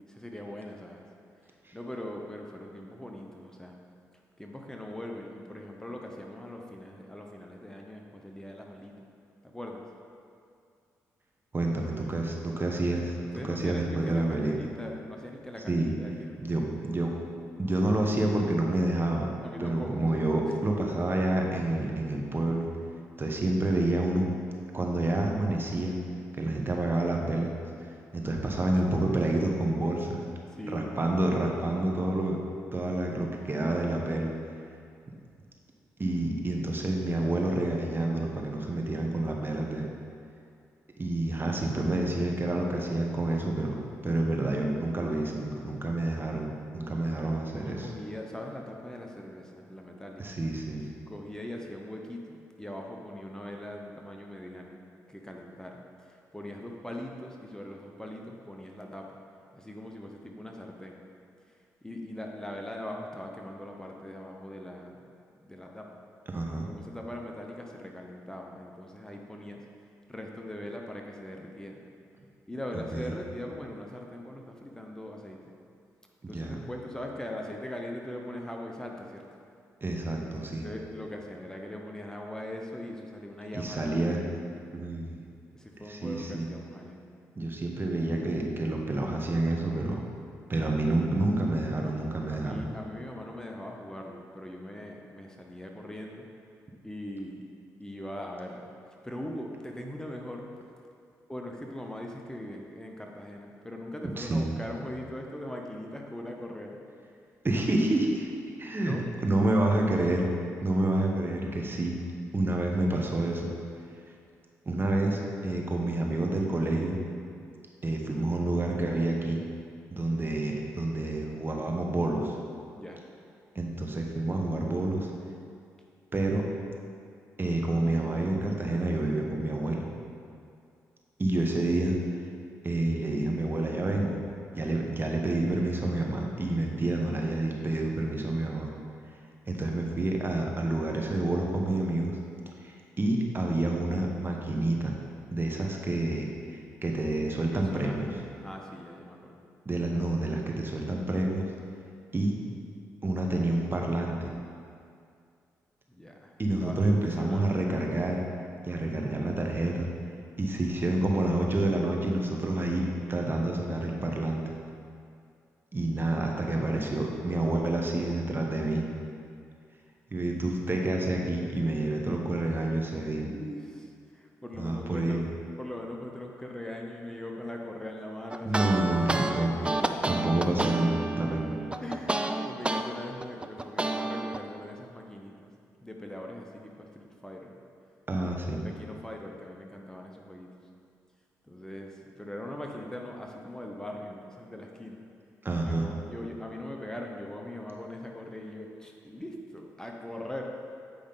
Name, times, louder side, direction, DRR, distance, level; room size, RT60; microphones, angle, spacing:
voice 1, 0.1-1.1 1.7-3.8 4.4-8.9 9.4-9.8 13.2-16.4 19.4-20.1 20.5-20.7 30.5-31.0 47.5-50.4 51.1-54.8 55.1-59.2 59.5-61.0 61.8-65.0 65.4-66.0 66.7-69.6 70.1-71.8 72.5-75.4 76.3-79.3 80.6-84.1 85.5-87.0 92.3-96.3 96.8-97.4 97.8-98.7 99.0-100.4 101.3-106.8 108.8-109.1 122.7-123.0 147.5-149.4 155.9-157.5 173.2-175.3 175.6-178.7 179.4-180.2 181.8-185.5 185.8-187.6 188.3-190.5 191.4-195.0 195.6-200.5, left 1 dB, 10° left, 1 dB, 0.9 m, -41 dB
voice 2, 11.5-14.6 15.7-15.9 16.4-17.1 17.6-19.3 19.6-22.7 23.2-24.3 24.7-25.9 26.3-27.5 28.1-30.2 30.7-32.4 32.7-34.3 36.0-39.9 41.0-47.9 50.2-50.8 66.3-66.7 72.9-73.1 76.2-76.6 79.8-80.7 83.5-84.2 84.7-85.2 85.8-86.5 87.4-90.0 90.5-92.6 104.2-104.5 107.4-108.3 108.6-109.0 109.2-110.3 110.6-112.0 112.3-113.5 114.7-117.0 117.8-119.4 119.9-122.4 123.5-125.1 126.1-126.4 127.4-129.8 131.2-132.0 132.6-134.2 134.5-138.7 139.5-142.2 142.6-145.0 145.3-148.1 149.6-151.5 152.1-152.4 153.0-154.3 156.4-158.2 158.6-159.9 160.4-164.4 165.7-168.9 170.1-173.3 174.6-175.3 178.4-179.7 180.1-181.5 188.1-188.6 195.4-195.9, right 2 dB, 35° right, 1 dB, 1.1 m, -28 dB
sound 1, 178.3-182.8 183.2-184.4, right 2 dB, 15° right, 0.5 m, -30 dB
8.7 x 5.0 x 4.0 m, 2.4 s
supercardioid pair, 50°, 7 cm